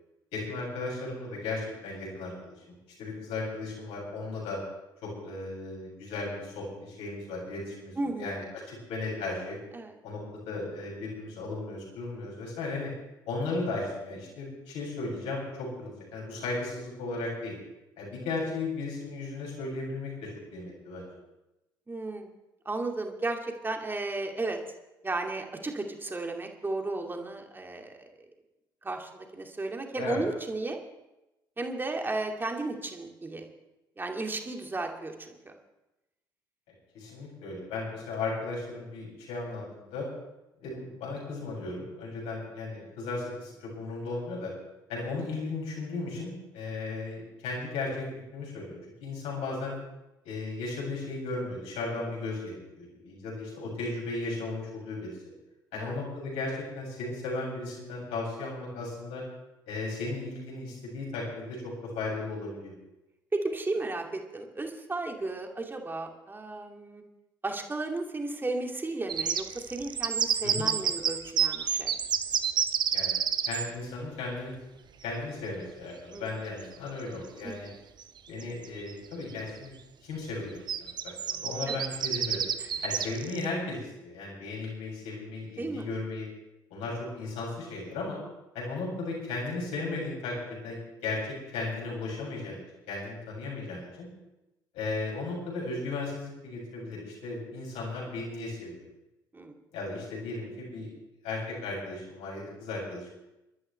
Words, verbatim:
Yakın arkadaşlarımla da gerçekten yakın arkadaşım, işte, bir kız arkadaşım var, onunla da çok, eee, güzel bir soh şeyimiz var, Hı iletişimimiz var. hı. Yani açık ve net her şey. Evet. O noktada, eee, birbirimize alınmıyoruz, kırılmıyoruz vs. Hani, onları da açtım. Ya, işte, bir şey söyleyeceğim, çok kırılacak. Yani bu saygısızlık olarak değil. Ya, bir gerçeği birisinin yüzüne söyleyebilmek de çok kıymetli bence. Hımm, anladım. Gerçekten, eee, evet, yani açık açık söylemek, doğru olanı, eee, karşındakine söylemek hem onun Evet. için iyi hem de, eee, kendin için iyi. Yani ilişkiyi düzeltiyor çünkü. Ya, kesinlikle öyle. Ben mesela arkadaşlarım bir şey anlattığında dedim, "Bana kızma." diyorum. Önceden, yani, kızarsa kızsın çok umurumda olmuyor da, hani, onu iyiliğini düşündüğüm için, eee, kendi gerçek fikrimi söylüyorum. Çünkü insan bazen, eee, yaşadığı şeyi görmüyor, dışarıdan bir göz getiriyor gibi ya da, işte, o tecrübeyi yaşamamış oluyor birisi. Hani, o Evet. noktada gerçekten seni seven birisinden tavsiye almak aslında, eee, senin iyiliğini istediği takdirde çok da faydalı olabiliyor. Peki, bir şeyi merak ettim. Öz saygı acaba, emm, başkalarının seni sevmesiyle mi yoksa senin kendini Hı hı. sevmenle mi ölçülen bir şey? Yani, kendi insanın kendini kendini sevmesiyle alakalı. Hı. Ben en azından öyle oldu. Hı Yani, hı. beni, eee, tabii ki, yani, şimdi kim sevilmek istemez baktığında? Ona Evet. ben bir şey demiyorum. Hani, sevilmeyi herkes istiyor. Yani, beğenilmeyi, sevilmeyi, Değil ilgi mi? görmeyi, bunlar çok insansı şeyler ama, hani, o noktada kendini sevmediğin takdirde gerçek kendine ulaşamayacağın için, kendini tanıyamayacağın için, eee, o noktada öz güvensizlik de getirebilir. İşte, insanlar beni niye seviyor? Hımm. Ya da, işte, diyelim ki bir erkek arkadaşım var ya da kız arkadaşım.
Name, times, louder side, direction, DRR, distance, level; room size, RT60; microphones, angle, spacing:
voice 1, 0.3-4.6 5.0-9.6 10.0-12.9 13.3-17.6 18.0-21.1 29.9-30.2 36.9-40.1 40.6-44.5 44.9-48.0 48.3-49.8 50.2-55.2 55.7-59.2 59.7-62.8 70.4-70.7 72.9-73.1 73.4-74.5 75.0-77.7 78.3-79.8 80.0-80.9 81.3-82.4 82.8-86.3 86.7-88.2 88.5-94.1 94.7-98.8 99.7-100.9 101.2-103.1, left 3 dB, 60° left, -3 dB, 7.3 m, -36 dB
voice 2, 8.0-8.4 9.7-9.9 21.9-22.3 22.7-24.6 25.0-28.1 28.8-30.8 31.6-33.5 34.0-35.4 55.8-56.0 63.3-67.0 67.4-71.9 76.1-76.3 77.4-77.8 81.7-81.8 82.6-82.7 85.6-85.9 99.3-99.6, right 2 dB, 15° right, 3 dB, 2.3 m, -34 dB
sound 1, 69.1-73.7 76.1-76.2 76.6-76.7 78.0-78.1 78.4-78.9 79.4-79.6 80.7-83.4, right 8 dB, 40° right, 1.0 m, -29 dB
27.5 x 12.5 x 3.5 m, 0.96 s
figure-of-eight pair, 55°, 12 cm